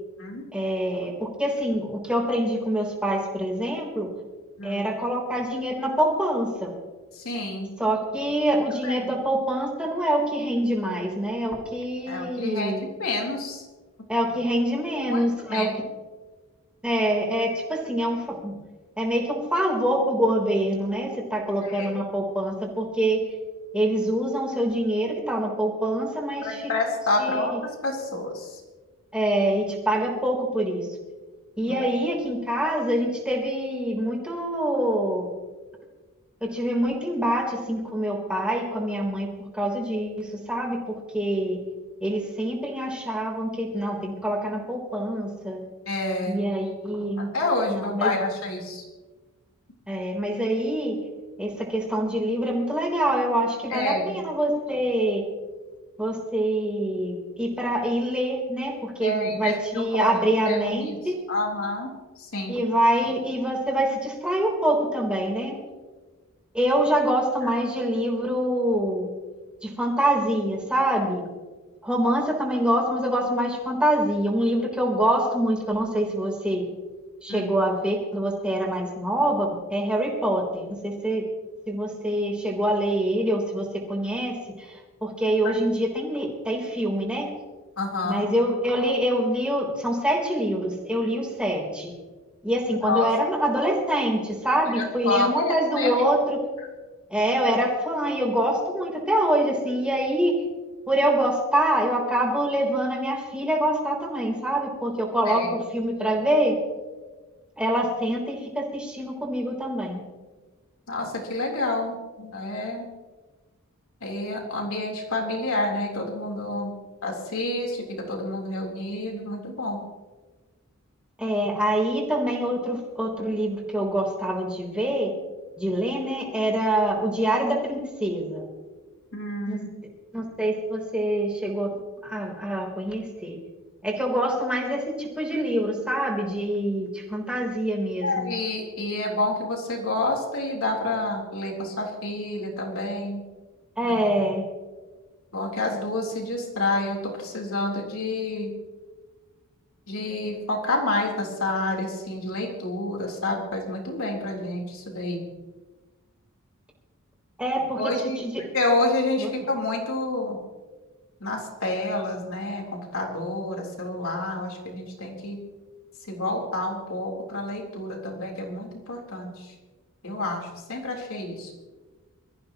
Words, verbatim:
É, porque assim, o que eu aprendi com meus pais, por exemplo, era colocar dinheiro na poupança. Sim, Só que o dinheiro da poupança não é o que rende mais, né? É o é o que rende que menos, é o que rende menos, muito é o que menos. é, é tipo assim, é um fa- é meio que um favor pro governo, né? Você tá colocando na poupança, porque eles usam o seu dinheiro que tá na poupança, mas Vai te, emprestar para outras te, pessoas. é, e te paga pouco por isso. E aí, aqui em casa, a gente teve muito. Eu tive muito embate assim com meu pai e com a minha mãe por causa disso, sabe? Porque eles sempre achavam que não, tem que colocar na poupança. E aí, Até hoje não, meu mas, pai acha isso. é, mas aí essa questão de livro é muito legal. Eu acho que vale a É, pena você você ir para e ler, né? Porque é vai investir um te pouco abrir de a tempo nisso. mente Aham, e sim. vai e você vai se distrair um pouco também, né? Eu já gosto mais de livro de fantasia, sabe? Romance eu também gosto, mas eu gosto mais de fantasia. Um livro que eu gosto muito, que eu não sei se você chegou a ver quando você era mais nova, é Harry Potter. Não sei se, se você chegou a ler ele ou se você conhece, porque aí hoje em dia tem, li- tem filme, né? Mas Aham. eu, eu li, eu li, o- são sete livros, eu li os sete. E assim, quando eu Nossa, era adolescente, ele sabe? é Fui lendo fã um atrás mesmo do dele. outro. É, eu era fã e eu gosto muito até hoje, assim. E aí, por eu gostar, eu acabo levando a minha filha a gostar também, sabe? Porque eu coloco o filme pra ver, ela senta e fica assistindo comigo também. Nossa, que legal. É, é um ambiente familiar, né? Todo mundo assiste, fica todo mundo reunido, muito bom. É, aí também outro, outro livro que eu gostava de ver, de ler, né, era O Diário da Princesa. Não Hum, sei, não sei se você chegou a, a conhecer. É que eu gosto mais desse tipo de livro, sabe? De, de fantasia mesmo. E, e é bom que você gosta e dá para ler com a sua filha também. É, Bom que as duas se distraem. Eu estou precisando de, de focar mais nessa área assim, de leitura, sabe? Faz muito bem para gente isso daí. é porque se eu te... Hoje, porque di- hoje a gente fica muito nas telas, né? Computadora, celular. Eu acho que a gente tem que se voltar um pouco para a leitura também, que é muito importante. Eu acho, sempre achei isso.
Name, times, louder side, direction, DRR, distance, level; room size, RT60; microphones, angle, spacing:
voice 1, 0.5-4.1 4.6-6.7 7.8-12.8 14.1-15.7 16.8-18.6 19.0-23.2 23.7-26.6 27.2-27.6 29.1-30.9 31.6-35.3 36.4-41.6 42.0-45.6 46.3-47.3 47.7-48.1 49.9-51.0 51.4-55.3 56.0-61.1 62.5-65.6 66.5-69.1 69.6-71.2 71.8-76.7 77.2-81.2 81.7-87.3 88.0-91.9 92.4-96.4 97.1-100.4 100.9-106.6 107.6-110.0 121.2-125.1 125.6-128.5 129.5-129.6 130.1-131.8 132.0-133.4 133.8-138.3 143.8-144.5 157.4-157.8 158.2-158.4 159.2-159.3, right 1 dB, 5° right, -2 dB, 3.6 m, -25 dB
voice 2, 7.1-7.7 8.8-9.1 12.1-13.6 15.0-15.8 21.6-21.9 26.4-28.6 31.7-31.9 45.9-46.4 47.2-48.8 53.7-54.2 59.0-60.1 60.5-61.0 61.3-61.9 62.2-62.6 77.3-77.5 85.4-85.6 87.8-88.3 92.8-93.1 94.7-95.9 105.3-105.5 110.9-112.9 114.0-116.7 117.0-119.9 129.1-129.8 138.0-143.2 143.8-144.0 145.3-148.5 149.9-155.3 157.8-158.2 158.5-160.4 161.2-165.4 166.0-169.5 170.0-171.5, left 2 dB, 80° left, 0 dB, 3.7 m, -28 dB
24.0 x 14.5 x 3.0 m, 1.3 s
head